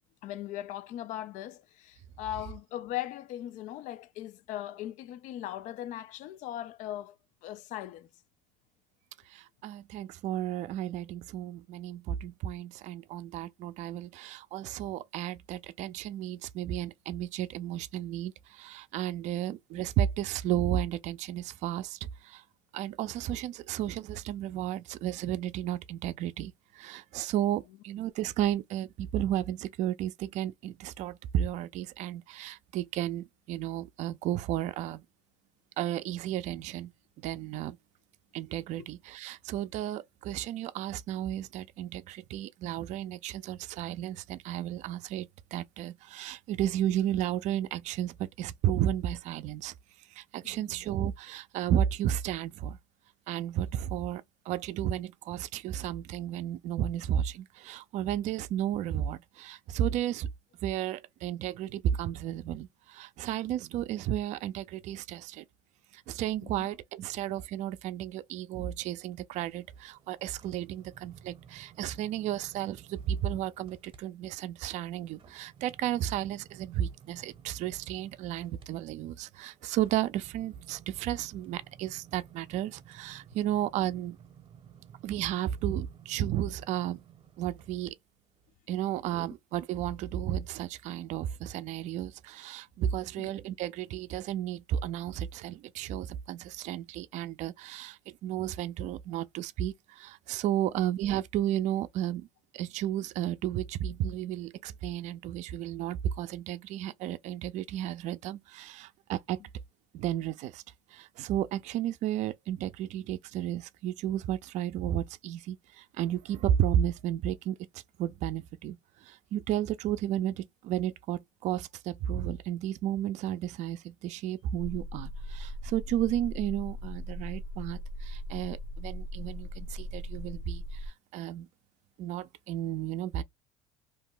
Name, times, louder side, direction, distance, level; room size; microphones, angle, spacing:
voice 1, 0.2-7.2 7.4-8.1 19.3-19.5 50.4-50.8 66.4-66.7 89.1-89.2 93.2-93.3, left 13 dB, 60° left, 0.4 m, -39 dB
voice 2, 9.2-22.4 22.7-35.0 35.8-36.9 37.2-37.8 38.3-52.8 53.3-60.3 60.6-65.4 65.9-84.2 85.0-87.0 87.4-87.9 88.7-102.3 102.5-109.4 109.9-110.6 110.9-131.5 132.0-133.2, right 11 dB, 55° right, 0.4 m, -33 dB
sound 1, 69.4-74.0 74.4-87.9 88.4-88.5, right 8 dB, 35° right, 0.8 m, -55 dB
sound 2, 124.6-130.9, equal, 90° left, 1.5 m, -39 dB
2.6 x 2.1 x 3.7 m
supercardioid pair, 90°, 15 cm